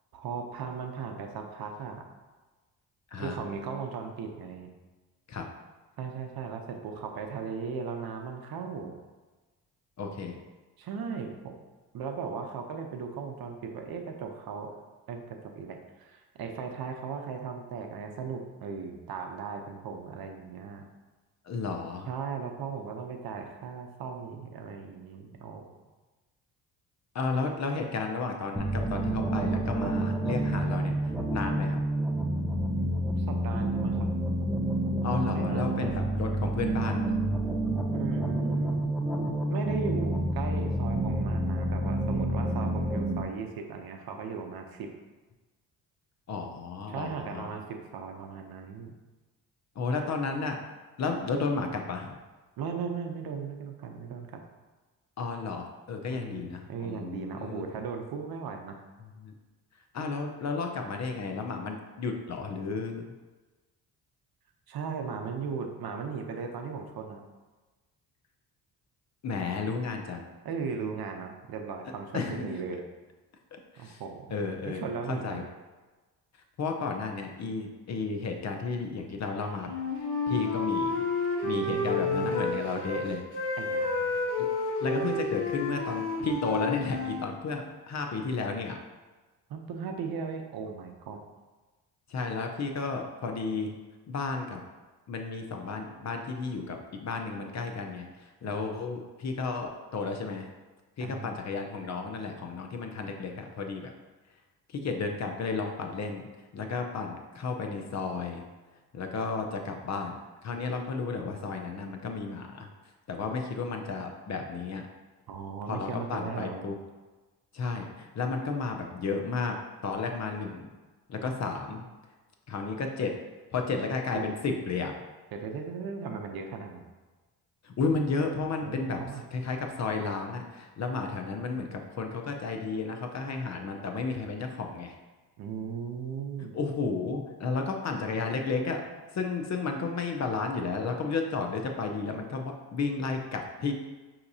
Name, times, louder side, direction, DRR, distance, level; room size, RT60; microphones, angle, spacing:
voice 1, 0.1-2.0 3.1-4.7 6.0-9.0 10.8-11.5 11.9-14.7 15.1-20.8 22.1-25.7 32.8-34.1 35.3-36.4 37.9-38.9 39.5-44.9 46.9-48.9 52.6-54.4 56.1-58.8 64.7-67.2 70.4-72.8 73.8-74.3 74.6-75.5 81.6-82.4 83.6-84.2 89.5-91.2 98.4-98.5 101.0-101.3 115.3-116.7 124.1-124.3 125.3-126.8 128.6-129.2 135.4-136.5, right 5 dB, 65° right, 4 dB, 0.7 m, -37 dB
voice 2, 10.0-10.4 21.5-22.1 27.1-31.8 35.0-37.2 46.3-47.6 49.8-50.6 51.0-52.2 55.2-57.7 59.2-59.3 59.9-63.1 69.2-70.3 72.1-72.5 73.5-74.0 74.3-75.4 76.6-79.7 80.3-81.0 81.4-83.2 84.4-84.5 84.8-88.8 92.1-93.8 94.1-94.6 95.1-100.5 101.0-103.9 104.7-106.3 106.5-108.4 108.9-112.7 113.1-114.8 115.7-116.8 117.5-119.6 119.8-120.7 121.1-121.8 122.5-123.1 123.5-124.9 127.6-129.0 129.3-134.9 136.5-138.8 139.1-143.7, left 4 dB, 45° left, 4 dB, 0.6 m, -33 dB
sound 1, 28.6-43.2, right 1 dB, 5° right, 0.4 m, -29 dB
Wind instrument woodwind instrument, 79.6-83.0 83.3-87.2, left 3 dB, 85° left, 1.1 m, -30 dB
5.6 x 2.9 x 2.7 m, 1.2 s
cardioid pair, 85°, 40 cm